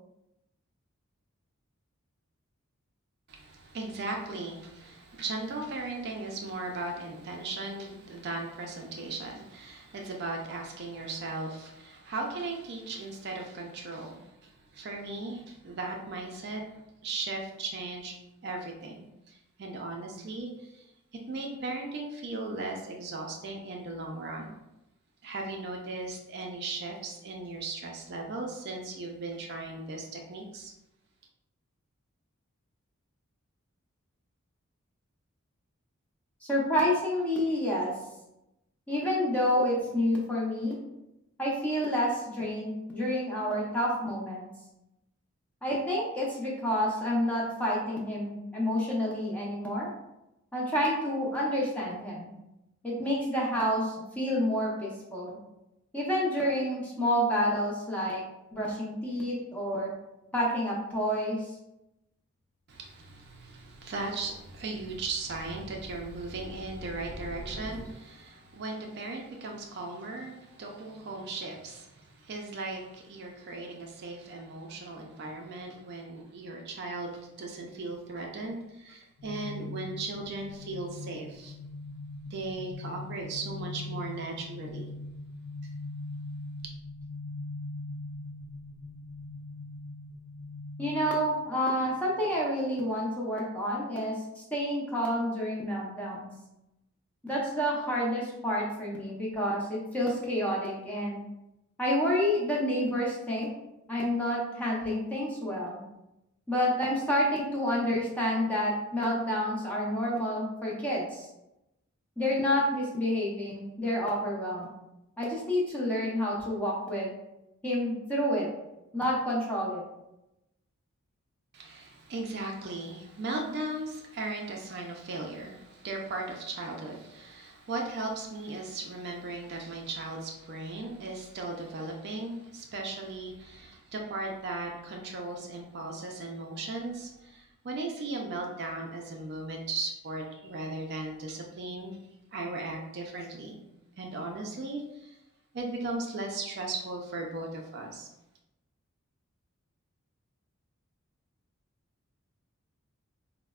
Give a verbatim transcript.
Exactly. Gentle parenting is more about intention than presentation. It's about asking yourself, how can I teach instead of control? For me, that mindset shift changed everything. And honestly, it made parenting feel less exhausting in the long run. Have you noticed any shifts in your stress levels since you've been trying these techniques? Surprisingly, yes. Even though it's new for me, I feel less drained during our tough moments. I think it's because I'm not fighting him emotionally anymore. I'm trying to understand him. It makes the house feel more peaceful. Even during small battles like brushing teeth or packing up toys. That's a huge sign that you're moving in the right direction. When the parent becomes calmer, the whole home shifts. It's like you're creating a safe emotional environment when your child doesn't feel threatened. And when children feel safe, they cooperate so much more naturally. You know, uh, something I really want to work on is staying calm during meltdowns. That's the hardest part for me because it feels chaotic and I worry the neighbors think I'm not handling things well. But I'm starting to understand that meltdowns are normal for kids. They're not misbehaving, they're overwhelmed. I just need to learn how to walk with him through it, not control it. Exactly. Meltdowns aren't a sign of failure, they're part of childhood. What helps me is remembering that my child's brain is still developing, especially the part that controls impulses and motions. When I see a meltdown as a moment to support rather than discipline, I react differently. And honestly, it becomes less stressful for both of us.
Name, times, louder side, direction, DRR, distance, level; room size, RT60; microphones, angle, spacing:
voice 1, 3.3-16.7 17.0-18.1 18.4-20.8 21.3-24.6 25.2-30.7 62.7-81.5 82.3-84.9 121.5-142.0 142.3-143.6 144.0-145.2 145.5-148.1, right 2 dB, 50° right, 1 dB, 0.4 m, -37 dB
voice 2, 36.4-37.9 38.9-40.8 41.4-44.5 45.6-49.9 50.5-52.3 52.8-55.4 55.9-58.2 58.5-59.9 60.3-61.5 90.8-96.3 97.2-101.2 101.8-103.5 103.9-105.8 106.5-111.3 112.2-114.7 115.2-117.1 117.6-118.5 118.9-119.8, equal, 5° left, -5 dB, 0.6 m, -29 dB
sound 1, 63.2-68.4, equal, 85° left, 0.9 m, -46 dB
sound 2, 79.2-92.3, left 2 dB, 65° left, 0.4 m, -41 dB
4.3 x 2.0 x 2.3 m, 0.90 s
head